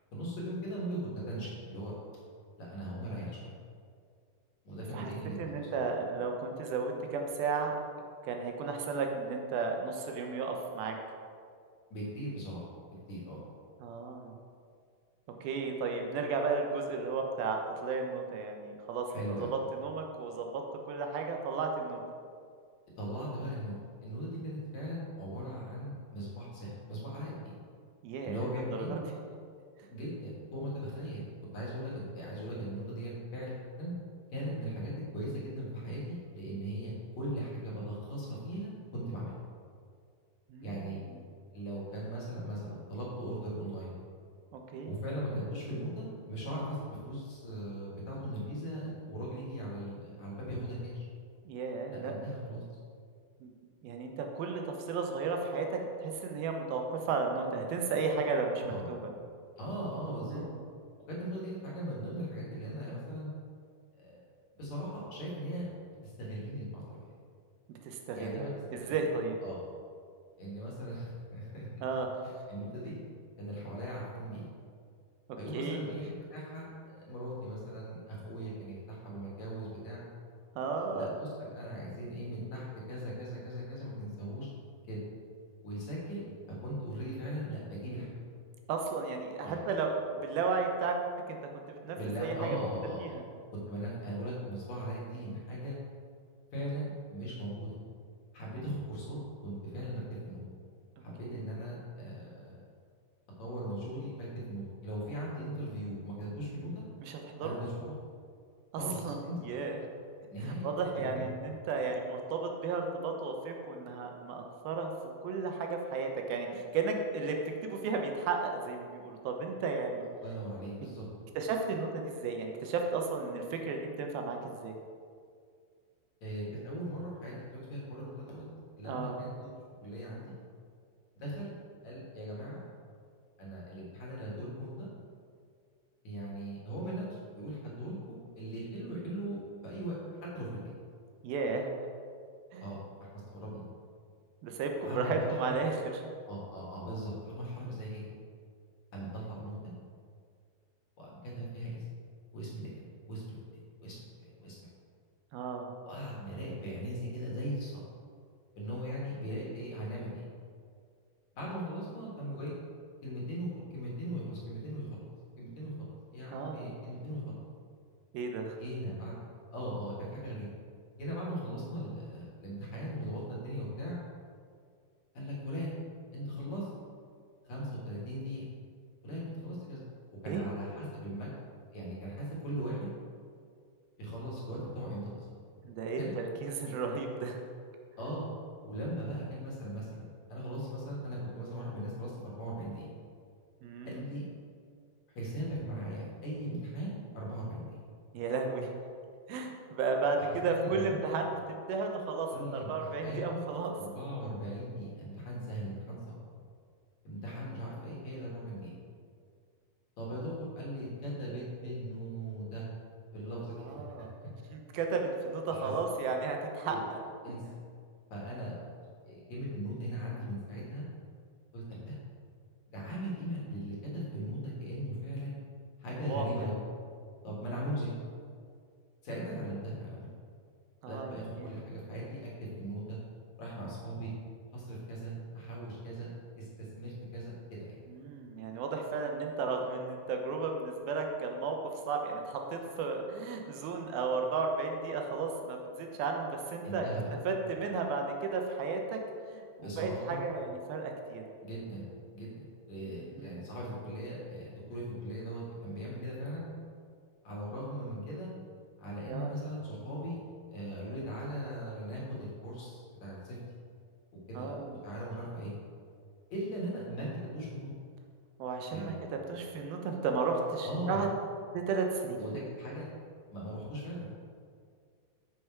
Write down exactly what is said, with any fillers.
في نُص اليوم كده ممكن كنت أتنشن، اللي هو لأ أنا هاقوم أريّح شوية. وده كان بيضايقني حسيت إن جدًا أنت بصراحة. لو كنت زوّدت كام ساعة كان هيكون أحسن لك من إن أنت نُص اليوم يُقف معاك؟ بكتير بصراحة، بكتير آه. آه. أوكي، طيب نرجع بقى للجزء اللي هو بتاع تطليع النوتة، يعني خلاص أنت حلو أوي. ضبطت نومك وضبطت كل حاجة، طلّعت النوتة. طلّعت بقى النوتة، النوتة دي كانت فعلًا عبارة عن مصباح سحري، مصباح علاء الدين، اللي هو ياه! بيعمل إيه؟ للدرجة دي! جدًا، فوق ما تتخيل، كنت عايز أقول لك ال عايز أقول لك إن النوتة ديّة فعلًا كانت من الحاجات الكويسة جدًا في حياتي، لإن هي كل حاجة بالخّصها فيها كنت باعملها. يعني إمم. لو كان مثلًا، مثلًا طلبت order online أوكي. وفعلًا ما كتبتوش في النوتة، مش هاعرف أسحب الفلوس بتاعته من الفيزا والراجل ييجي على ال على الباب ياخدها كاش. ياه! لأ لأ انتهى خلاص. م يعني أنت كل تفصيلة صغيرة في حياتك تحس إن هي متوقفة على النوتة، هتنسى أي حاجة لو مش آه، مكتوبة. آه، آه بالضبط. وكانت النوتة ديّة حاجة من ضمن الحاجات اللي أنا مثلًا آآ، بصراحة شايف إن هي بتستغلني الفترة ديّة. يعني إيه بقى بتستغلّك، إزاي بتستغلني؟ طيب؟ آه، إن مثلًا آه. النوتة دي كان اللي حواليّا عارفين بيها، فيقوم مثلًا أوكي. مين يفتحها، مراتي مثلًا، أخويا كان يفتحها قبل ما يتجوز بتاع، لأ آه. بُص إحنا عايزين إيه من تحت كذا، كذا، كذا، كذا ما تنساهوش كده، ويسجّل، فكنت already فعلًا لأ باجيب الحاجة. أصلًا يعني يعني حتى لو باللاوعي بتاعك أنت كنت بتنفذ بالله أي حاجة آه، موجودة آه، آه، فيها. كنت بانف أنا باقول لك مصباح علاء الدين حاجة فعلًا مش موجودة. حبيت آخد كورسات، كنت فعلًا باكتب في النوتة. حبيت إن أوكي. أنا آآ أطوّر من شغلي، باكتب في النوتة. لو في عندي interview وما كتبتوش في النوتة، مش أنا هتحضره؟ مش باروح. خلاص أصلًا! انسى، ياه! نهائي واضح يعني يعني إن أنت يعني مرتبط بيها ارتباط وثيق وإنها مأثّرة في كل حاجة في حياتك، يعني كإنّك اللي بتكتبه فيها بيتحقق زي ما بيقولوا. طَب أنت يعني الله ينوّر عليك، بالضبط. اكتشفت النوتة دي إزاي؟ يعني اكتشفت أصلًا إن الفكرة دي بتنفع معاك إزاي؟ آآ كانت أول مرّة في حياتي استخدمت فيها حوار النوتة دوّة، لمّا آه. كان دكتور في الكلية عندي دخل قال: "يا جماعة أنا الامتحان اللي هادّيه لكم ده يعني هو من نَفْسه بيقول هادّيه لكم اللي يحلّه يحلّه في أي وقت حتى لو في البيت." ياه! آه، فإحنا استغربنا. ده سايبكم عمل براحتكم على حركة الآخر. آه، آه، آه بالضبط، عمل حركة ذكية جدًا، قام مطلّع نوتة وقام كتب فيها اسمي، واسم الإجابة، واسم الكتاب، واسم فلان، واسم فلان، آه. وقعد مراقب بعناية كده زي الصقر، إن هو يعني بيراقب إيه، هنعمل إيه. بعد ما خلّصنا قام جاي كلمتين وخ كلمتين ويخلص، كلمتين ويخلّص، كلمتين ويخلّص، يا عم آه. إيه، كلمتين ويخلّص. إيه ده؟ جينا بعد آه، آه، كانت حاجة غريبة. جينا بعد ما خلّصنا ال الامتحان وضبطنا الدنيا وبتاع، قال لك: "فلان أنت خلّصت خمسة وتلاتين دقيقة، فلان أنت خلّصت كذا." وكان إيه؟ على حسب المكتب، يعني كان حاسب كل واحد بيخلّص الوقت بتاعه إمتى بالضبط. ده إيه حلو. التركيز الرهيب ده؟ آه، ولمّا بقى كان مثلًا، مثلًا أنا خلصت مثلًا أنا كنت مثلًا واحد من الناس خلصت في أربعة وأربعين دقيقة، قال إمم. لي: "حسابك معايا في أي امتحان أربعة وأربعين دقيقة." يا لهوي! بقى بعد كده في حرفيًا كل والله امتحان بتمتحنه خلاص أنت كل أربعة وأربعين دقيقة امتحان وخلاص. أربعة وأربعين دقيقة، امتحان سهل، امتحان صعب، امتحان مش عارفة إيه، هي الأربعة وأربعين دقيقة. طب يا دكتور قال لي: "اتكتبت في النوتة." باللفظ كده. آه. اتكتبت في النوتة فحس خلاص يعني ات هتتحقق. انسى. فأنا آآ كلمة النوتة هنا عندي من ساعتها قُلت الله! ده عامل قيمة للي كتب في النوتة كإنه فعلًا حاجة غريبة واقع. أوي. طب ما أنا أعمله زيه. ساعتها اتعلمتها فعلًا والله. بدأت بقى آه. آخد كل حاجة في حياتي أكتب في النوتة، رايح مع أصحابي، هاصرف كذا، هاحوّش كذا، استثمرت كذا، كده يعني. إمم، يعني واضح فعلًا إن أنت رغم إن التجربة بالنسبة لك كان موقف صعب، يعني اتحطيت في zone أو أربعة وأربعين دقيقة خلاص ما بتزيدش عنهم، بس أنت انتهى خلاص. استفدت منها بعد كده في حياتك، وبقت بصراحة حاجة يعني فارقة كتير. جدًا، جدًا. آآ يعني إمم. صاحبي في الكلية آآ دكتوري في الكلية دوّة كان بيعمل كده فعلًا، على الرغم من كده على إن آه. مثلًا صحابي آآ قالوا لي: "تعالَ ناخد الcourse بتاع الsafety وكده آه. وتعالَ." ومش عارفة إيه، إلا إن أنا ما كتبتوش في النوتة. وعشان ما يعني كتبتوش في النوتة أنت ما رُحتش آه، بعد ثلاث سنين. وده كانت حاجة ما ما رُحتوش فعلًا.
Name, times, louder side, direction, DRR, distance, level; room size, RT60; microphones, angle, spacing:
voice 1, 0.1-1.9 2.6-3.5 4.6-5.8 11.9-12.7 13.1-13.4 19.1-19.5 23.0-27.5 28.2-28.9 29.9-31.2 31.5-33.9 34.3-39.4 40.6-41.0 41.5-43.9 44.8-51.0 52.0-52.6 58.6-59.0 59.6-60.4 61.1-63.3 64.0-64.2 64.6-65.7 66.0-67.0 68.1-68.5 68.8-69.0 69.4-69.6 70.4-71.7 72.2-73.0 73.4-74.5 75.4-80.0 80.7-84.5 84.9-85.0 85.6-88.1 89.4-89.7 91.9-93.2 93.7-95.8 96.5-97.8 98.3-100.4 101.0-102.6 103.4-106.8 107.4-107.9 108.8-109.5 110.3-110.7 111.1-111.3 120.2-121.0 126.2-128.4 128.8-129.5 129.8-130.3 131.1-131.5 131.8-132.6 133.4-134.9 136.0-140.0 140.3-140.6 142.6-142.8 143.1-143.7 144.8-145.5 146.3-148.1 148.9-149.6 151.0-151.8 152.3-154.7 155.8-157.8 158.6-160.2 161.3-162.5 163.0-165.0 165.4-165.7 166.1-167.4 168.6-169.2 169.5-170.5 171.0-174.0 175.1-175.8 176.1-176.7 177.5-178.4 179.0-179.8 180.2-181.3 181.7-182.9 184.0-185.3 186.0-186.1 188.0-188.3 188.6-190.0 190.3-192.9 193.8-194.2 195.2-197.8 200.3-201.1 202.3-203.4 203.7-206.1 207.0-208.7 210.0-212.7 213.1-213.7 215.6-215.7 216.7-216.8 217.2-217.4 218.1-218.6 219.0-220.8 221.5-222.0 222.7-225.4 225.8-226.5 227.2-227.9 229.0-230.1 230.9-232.3 232.6-233.0 233.4-234.1 234.5-236.1 236.4-237.8 246.6-247.1 249.6-250.2 251.4-251.9 252.1-256.5 257.2-258.3 258.8-260.2 260.5-263.4 264.3-265.5 266.3-267.1 267.3-267.7 268.7-268.9 270.6-271.0 272.2-272.9 273.3-274.1, right 1 dB, 55° left, -5 dB, 2.6 m, -39 dB
voice 2, 5.4-7.8 8.2-11.0 13.8-14.4 15.4-22.0 28.0-29.2 40.5-41.1 44.5-45.0 51.5-52.2 53.4-53.5 53.8-59.1 60.2-60.5 67.7-69.4 71.8-72.1 75.5-75.9 80.6-81.1 88.7-91.0 91.3-92.6 93.0-93.2 101.3-101.4 107.0-107.6 108.7-109.2 109.4-109.8 110.4-114.9 115.2-120.0 121.4-124.8 128.8-129.2 141.2-141.7 142.5-142.6 144.4-146.0 155.3-155.7 166.3-166.7 168.1-168.6 180.3-180.5 185.6-187.4 193.6-194.1 198.1-198.7 199.3-203.8 213.6-214.1 214.5-217.0 226.0-226.3 230.8-231.6 237.9-246.9 247.3-249.0 249.3-251.3 252.9-253.4 259.1-259.3 264.4-264.8 268.4-269.0 269.3-271.1 271.5-272.2, right 4 dB, 80° right, 3 dB, 2.6 m, -34 dB
7.3 x 6.4 x 4.7 m, 2.2 s
omnidirectional pair, 4.3 m